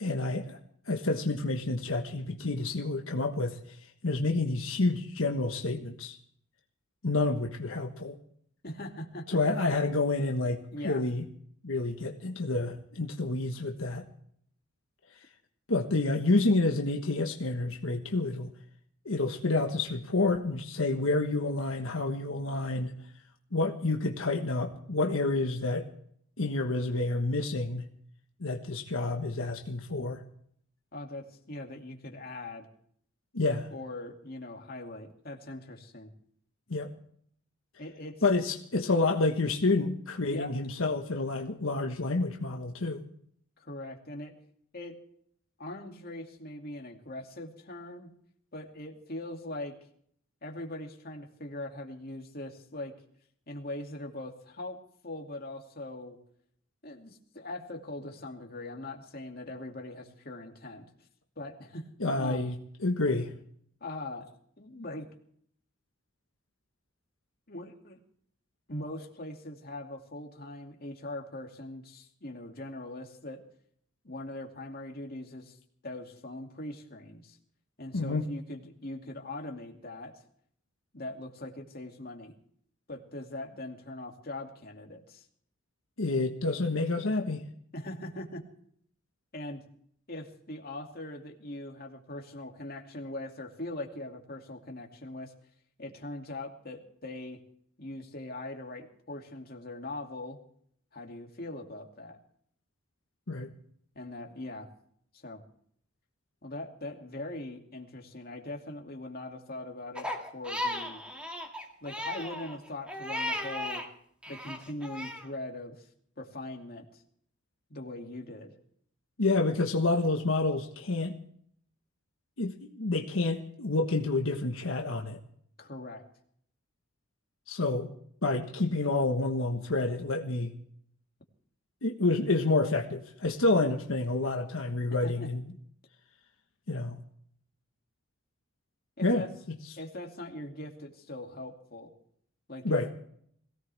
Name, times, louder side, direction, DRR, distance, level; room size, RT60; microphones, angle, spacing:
voice 1, 0.0-0.6 0.9-3.8 4.0-6.2 7.0-8.2 9.3-11.2 11.6-14.0 15.7-18.5 19.0-22.9 23.5-25.9 26.4-27.9 28.4-30.2 33.3-33.7 36.7-36.9 38.2-43.0 62.0-63.3 77.9-78.2 86.0-87.4 103.3-103.5 119.2-121.2 122.4-125.2 127.5-127.9 128.2-130.5 131.8-135.4 136.7-137.0 139.0-139.2 142.6-142.9, left 2 dB, 85° left, 3 dB, 1.4 m, -29 dB
voice 2, 8.6-9.4 10.7-11.0 30.9-32.7 33.7-36.1 37.8-38.2 40.3-40.5 43.6-44.3 44.7-45.0 45.6-48.1 48.5-49.7 50.4-53.0 53.5-56.2 56.8-60.9 61.4-62.5 63.8-64.3 64.6-65.1 67.5-68.0 68.7-73.4 74.0-75.6 75.8-77.4 77.8-80.2 80.9-82.3 82.9-85.3 87.7-88.5 89.3-89.6 90.1-95.3 95.8-97.4 97.8-100.4 100.9-102.2 103.9-104.7 105.1-105.4 106.4-111.0 111.8-113.8 114.3-115.9 116.2-117.0 117.7-118.5 125.6-126.0 135.0-135.3 139.0-139.3 139.8-141.9 142.5-142.8, left 1 dB, 50° left, 2 dB, 2.6 m, -41 dB
Crying sobbing, 110.0-113.9 114.2-115.3, left 1 dB, 5° right, 2.3 m, -36 dB
22.0 x 17.0 x 3.5 m, 0.63 s
head